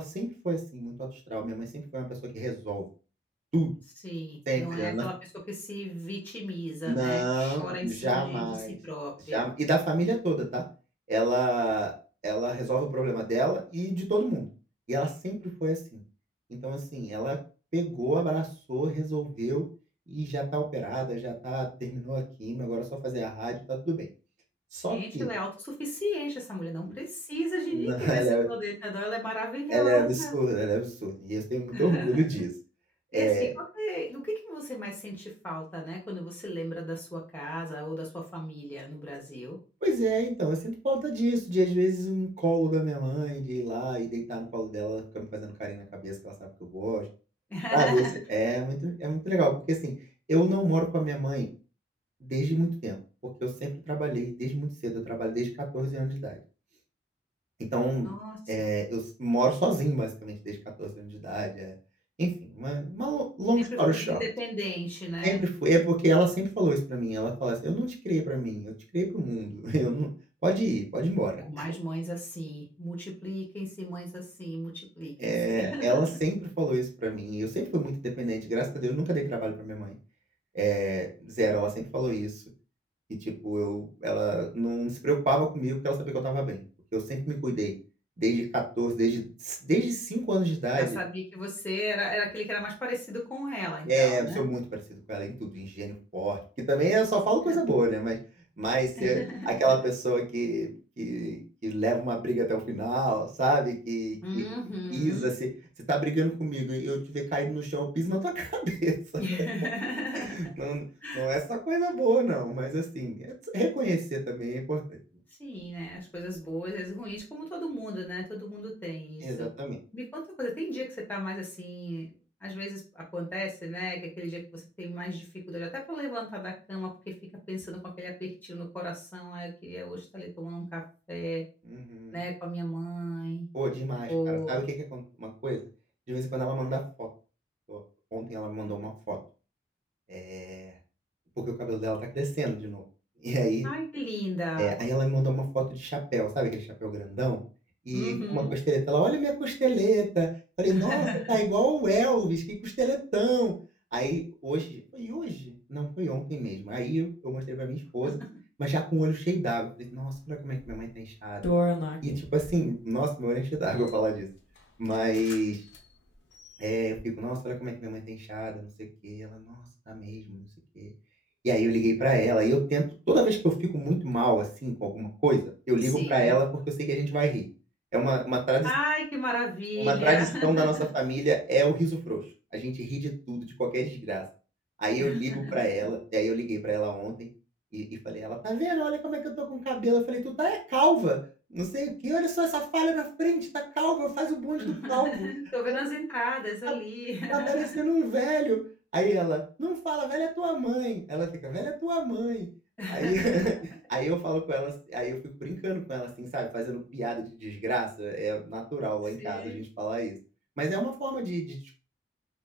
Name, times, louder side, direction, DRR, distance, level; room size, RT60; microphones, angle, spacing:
voice 1, 0.0-1.7 1.9-2.1 2.3-2.8 3.5-3.7 4.5-5.1 6.9-8.7 9.3-10.6 11.1-11.9 12.2-14.5 14.9-16.0 16.5-17.4 17.7-19.6 20.1-24.1 24.7-25.3 26.9-27.0 27.7-28.5 29.7-32.5 33.1-33.5 39.8-46.3 46.6-47.0 47.7-49.9 50.3-51.5 52.2-53.0 53.4-55.5 55.7-56.4 57.6-58.1 58.5-61.7 62.2-64.2 65.2-70.1 70.4-71.3 75.2-79.9 80.5-82.4 83.4-86.6 86.9-87.7 88.2-91.0 93.9-94.6 94.9-96.4 96.7-98.2 98.6-100.7 101.0-104.5 104.9-105.3 105.9-109.0 110.1-110.8 111.1-115.0 119.2-119.8 131.7-132.2 133.5-134.6 134.9-135.6 136.1-137.1 137.7-137.8 138.1-139.2 140.1-140.7 141.5-142.8 143.2-143.7 144.6-147.4 147.9-150.3 150.6-153.5 153.9-158.2 158.6-161.5 162.0-164.3 164.8-165.6 166.6-168.7 169.0-170.4 170.8-170.9 171.4-176.5 176.8-177.4 177.9-178.7 179.8-182.2 182.5-184.2 184.8-187.3 187.7-191.2 191.5-195.3 195.7-195.8 196.7-196.8 197.3-198.6 198.9-202.5 202.9-203.5 203.9-210.2 210.6-211.7, right 2 dB, 40° right, 2 dB, 0.5 m, -28 dB
voice 2, 4.0-5.1 5.5-8.6 8.8-9.5 24.9-28.2 28.5-30.3 31.7-32.4 33.1-39.6 47.5-48.2 58.0-58.7 63.6-65.4 71.4-76.2 90.8-94.4 97.5-97.6 99.0-99.9 104.2-105.3 109.2-110.5 111.0-111.3 115.4-119.5 119.9-122.1 122.4-127.1 127.5-130.8 131.1-131.4 132.1-133.5 134.1-134.6 143.6-144.8 147.9-148.5 150.7-151.4 158.0-158.1 175.8-176.3 178.6-180.9 185.0-185.9 194.6-197.9 202.8-203.5 209.2-209.6, equal, 10° left, -2 dB, 0.6 m, -35 dB
sound 1, 160.6-160.8 161.4-162.6 163.5-164.0 164.6-164.7 164.9-165.4 165.7-165.8 166.3-167.0, equal, 85° left, 0.4 m, -31 dB
2.8 x 2.0 x 2.2 m, 0.35 s
head